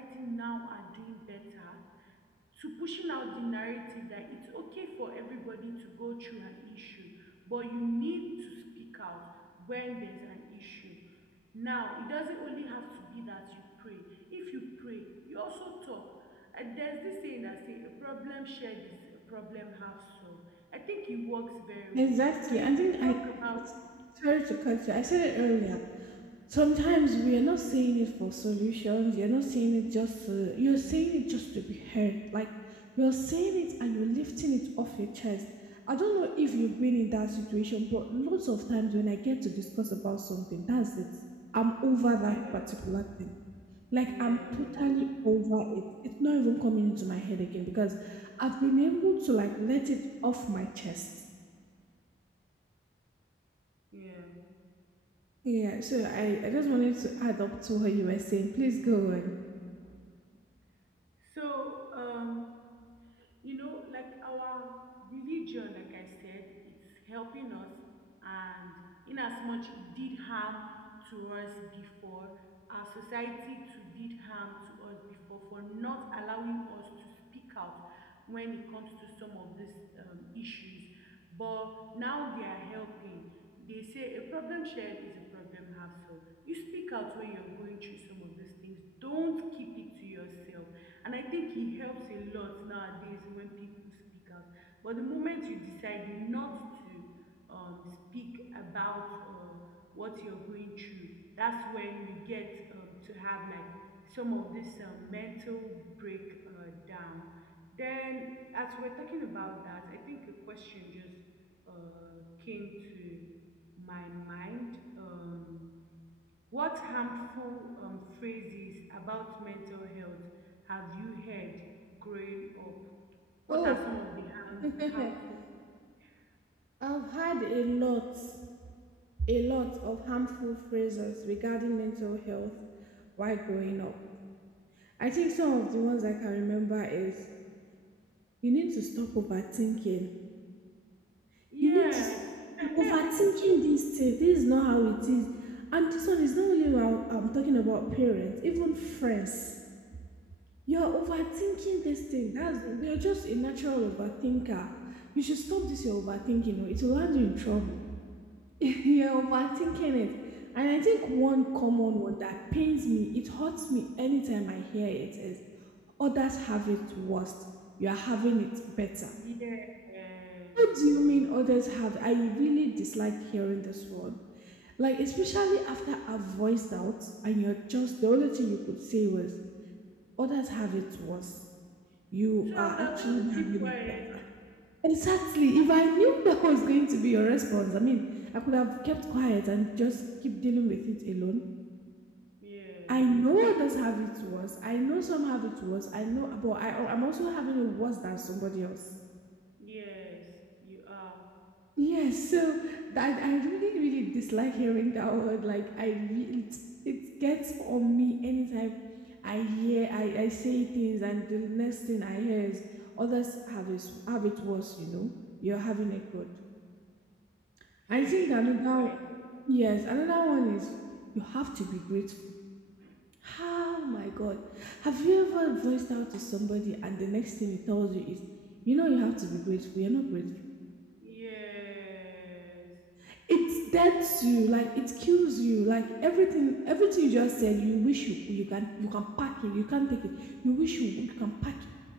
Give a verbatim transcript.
society now are doing better to pushing out the narrative that it's okay for everybody to go through an issue, but you need to speak out when there's an issue. Now, it doesn't only have to be that you pray. If you pray, you also talk. And there's this saying that say a problem shared is a problem half solved. I think it works very well. Exactly. And then Talk I, about sorry to cut you, I said it earlier. Sometimes we are not saying it for solutions, you're not saying it just to, you're saying it just to be heard. Like, you're saying it and you're lifting it off your chest. I don't know if you've been in that situation, but lots of times when I get to discuss about something, that's it. I'm over that particular thing. Like I'm totally over it. It's not even coming into my head again because I've been able to like let it off my chest. yeah. Yeah, so I, I just wanted to add up to what you were saying. Please go on. So, um, you know, like our religion, like I said, it's helping us, and in as much it did harm to us before, our society too did harm to us before for not allowing us to speak out when it comes to some of these um, issues. But now they are helping. They say a problem shared is a problem half solved. You speak out when you're going through some of these things. Don't keep it to yourself. And I think it helps a lot nowadays when people speak out. But the moment you decide not to um, speak about uh, what you're going through, that's when you get um, to have like some of this uh, mental break uh, down. Then, as we're talking about that, I think a question just uh, came to my mind. Um, what harmful um, phrases about mental health have you heard growing up? What are some of Oh, the harm, harmful? I've had a lot, a lot of harmful phrases regarding mental health while growing up. I think some of the ones I can remember is you need to stop overthinking. You need to Yes, stop overthinking these things. This is not how it is. And this one is not only about I'm talking about parents, even friends. You're overthinking this thing. That's you're just a natural overthinker. You should stop this your overthinking, or it will land you in trouble. You're overthinking it. And I think one common one that pains me, it hurts me anytime I hear it is others have it worse. You are having it better. yes, What do you mean others have? I really dislike hearing this one. Like, especially after I've voiced out and you're just, the only thing you could say was, others have it worse. You so are I actually won't keep having it quiet. better. Exactly. If I knew that was going to be your response, I mean, I could have kept quiet and just keep dealing with it alone. Yes, I know others have it worse. I know some have it worse. I know, but I, I'm also having it worse than somebody else. yes, you are. Yes, so that I really, really dislike hearing that word. Like I, re- it, it gets on me anytime I hear, I, I say things, and the next thing I hear is others have it, have it worse. You know, you're having it good. I So think you keep quiet. another, yes, another one is you have to be grateful. Oh my God, have you ever voiced out to somebody and the next thing he tells you is, you know, you have to be grateful. You're not grateful. Yes, It deads you, like it kills you, like everything everything you just said, you wish you you can you can pack it, you can't take it, you wish you, you can pack it,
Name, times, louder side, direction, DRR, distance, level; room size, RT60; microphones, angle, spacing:
voice 1, 0.0-1.8 2.6-7.1 7.5-9.2 9.6-11.0 11.5-14.0 14.3-16.0 16.5-18.9 19.3-19.9 20.2-20.4 20.7-22.2 22.5-23.6 25.0-25.2 42.2-42.9 44.0-44.8 53.9-54.3 61.4-62.4 63.4-64.7 65.0-66.7 67.1-67.7 68.2-68.7 69.1-70.6 71.0-72.3 72.7-75.0 75.3-76.8 77.3-80.8 81.3-83.2 83.6-86.2 86.4-93.9 94.3-96.5 96.8-97.0 97.5-97.8 98.1-99.6 99.9-101.1 101.4-103.6 104.1-107.3 107.7-111.1 111.7-113.2 113.8-115.6 116.5-120.2 120.7-121.5 122.0-122.7 123.5-125.4 141.5-142.2 142.6-143.2 151.6-151.8 169.2-170.6 182.5-184.1 192.4-193.0 199.6-200.2 200.6-201.2 218.0-218.3 218.7-219.0 222.8-222.9 231.0-232.7, right 2 dB, 70° right, 5 dB, 0.8 m, -41 dB
voice 2, 21.9-23.1 24.2-26.2 26.5-41.1 41.5-43.3 43.9-45.8 46.2-51.1 55.4-59.3 123.5-123.8 124.6-125.1 126.8-128.3 129.3-132.5 133.2-133.9 135.0-137.2 138.4-140.1 141.6-142.1 142.6-149.5 150.7-157.8 158.6-165.4 166.0-167.3 167.8-168.5 168.8-169.1 170.5-179.4 180.2-181.3 182.1-183.7 184.8-191.4 192.9-198.9 201.8-206.4 206.9-208.7 209.2-215.1 215.4-216.3 217.9-218.9 219.5-220.7 221.2-222.2 223.2-228.2 228.7-230.2 233.0-241.7, right 3 dB, 50° right, 6 dB, 0.4 m, -29 dB
17.0 x 10.0 x 2.5 m, 2.1 s
head